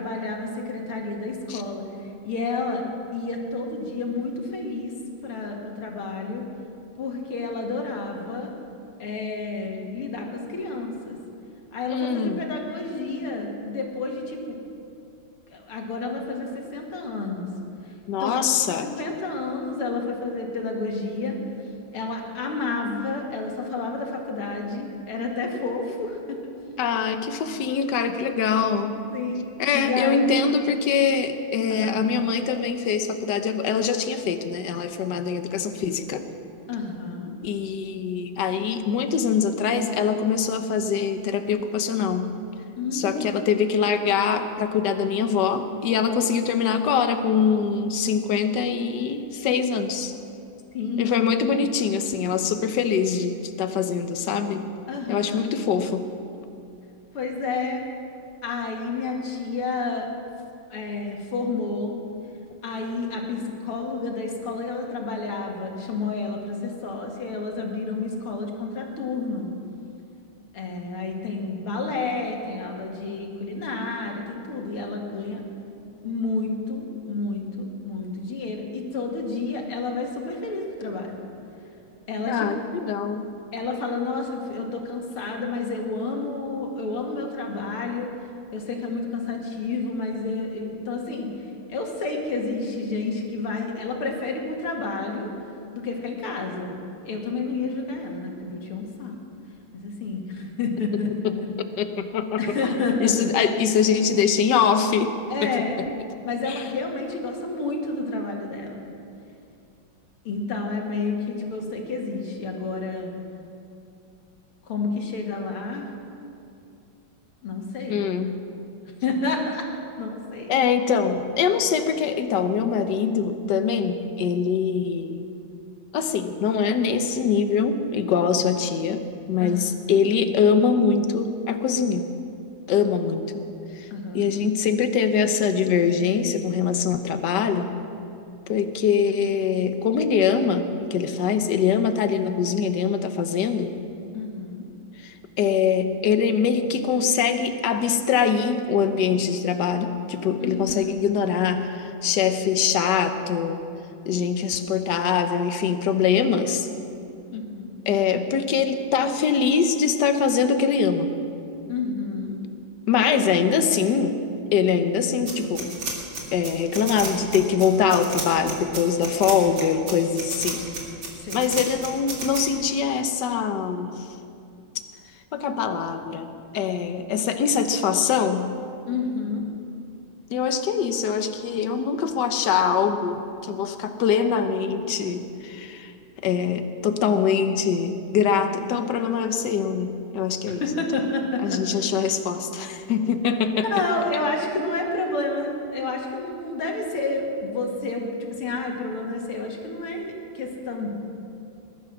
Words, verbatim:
trabalhar na secretaria da escola. E ela ia todo dia muito feliz para o trabalho, porque ela adorava é, lidar com as crianças. Aí ela hum. foi fazer pedagogia depois de, tipo, agora ela vai fazer sessenta anos. Nossa! Então, sessenta anos ela foi fazer pedagogia, ela amava, ela só falava da faculdade, era até fofo. Ai, que fofinho, cara, que legal. Sim. É, eu entendo porque é, a minha mãe também fez faculdade, ela já tinha feito, né? Ela é formada em educação física. Uhum. E aí, muitos anos atrás, ela começou a fazer terapia ocupacional. Uhum. Só que ela teve que largar para cuidar da minha avó e ela conseguiu terminar agora, com cinquenta e seis anos. Sim. E foi muito bonitinho, assim, ela super feliz de estar tá fazendo, sabe? Uhum. Eu acho muito fofo. Pois é, aí minha tia é, formou, aí a psicóloga da escola que ela trabalhava chamou ela para ser sócia e elas abriram uma escola de contraturno. É, aí tem balé, tem aula de culinária, tem tudo, e ela ganha muito, muito, muito dinheiro. E todo dia ela vai super feliz no trabalho. Ela, ah, tipo, legal. Ela fala, nossa, eu tô cansada, mas eu amo eu amo meu trabalho, eu sei que é muito cansativo, mas eu, eu, então assim, eu sei que existe gente que vai, ela prefere ir pro trabalho do que ficar em casa. Eu também não ia jogar ela, né, porque eu tinha um saco, mas assim... isso, isso a gente deixa em off. É, mas ela realmente gosta muito do trabalho dela. Então é meio que, tipo, eu sei que existe. Agora, como que chega lá... Não sei. Hum. Não sei. É, então, eu não sei porque... Então, o meu marido também, ele... Assim, não é nesse nível igual a sua tia, mas ele ama muito a cozinha. Ama muito. Uhum. E a gente sempre teve essa divergência com relação ao trabalho, porque como ele ama o que ele faz, ele ama estar ali na cozinha, ele ama estar fazendo... É, ele meio que consegue abstrair o ambiente de trabalho. Tipo, ele consegue ignorar chefe chato, gente insuportável, enfim, problemas, é, porque ele tá feliz de estar fazendo o que ele ama. Uhum. Mas ainda assim, ele ainda assim, tipo, é, reclamava de ter que voltar ao trabalho depois da folga e coisas assim. Sim. Mas ele não, não sentia essa... Qual que é a palavra? É, essa insatisfação. Uhum. Eu acho que é isso. Eu acho que eu nunca vou achar algo que eu vou ficar plenamente, é, totalmente grata. Então o problema deve ser eu, né? Eu acho que é isso. Então, a gente achou a resposta. Não, eu acho que não é problema. Eu acho que não deve ser você, tipo assim, ah, o problema deve ser. Eu acho que não é questão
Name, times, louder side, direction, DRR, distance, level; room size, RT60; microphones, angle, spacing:
voice 1, 0.0-1.8 2.2-2.8 3.1-4.9 5.2-6.4 7.0-8.5 9.0-11.2 11.7-14.6 15.5-17.5 18.2-18.4 18.6-21.4 21.9-26.4 29.1-30.3 31.7-32.0 36.7-37.3 42.8-43.3 50.7-51.3 54.9-55.4 57.1-57.8 58.4-60.1 60.7-61.9 62.6-69.5 70.5-75.4 76.0-81.2 82.1-82.5 83.5-88.1 88.5-91.3 91.7-95.3 95.7-96.8 97.1-99.2 99.7-101.5 102.4-103.2 105.3-105.8 106.2-108.9 110.2-113.1 114.7-115.9 117.4-118.1 118.8-119.7 120.0-120.5 129.4-129.7 133.9-134.3 144.1-144.6 150.4-150.9 157.3-157.7 161.7-162.4 171.2-171.5 178.9-179.4 190.5-191.6 193.7-200.9, left 3 dB, 85° left, 1 dB, 2.8 m, -30 dB
voice 2, 11.9-12.4 18.1-18.9 26.8-28.9 29.6-36.3 37.4-42.3 42.9-50.1 51.0-54.6 55.1-56.0 82.3-83.3 101.8-102.5 103.0-105.2 105.4-105.5 106.5-106.6 117.9-118.4 120.5-125.2 125.9-132.1 132.7-133.4 133.7-133.9 134.1-137.7 138.5-140.6 140.9-143.7 145.0-153.6 154.0-156.7 157.9-161.1 162.9-164.1 164.5-165.6 166.3-170.7 171.3-174.1 175.3-176.3 176.5-178.5 180.3-185.9 186.2-190.6 191.4-193.7, left 7 dB, 60° left, 8 dB, 1.4 m, -23 dB
sound 1, 165.3-172.4, right 3 dB, 60° right, 3.0 m, -31 dB
20.5 x 11.5 x 6.2 m, 2.6 s
omnidirectional pair, 2.4 m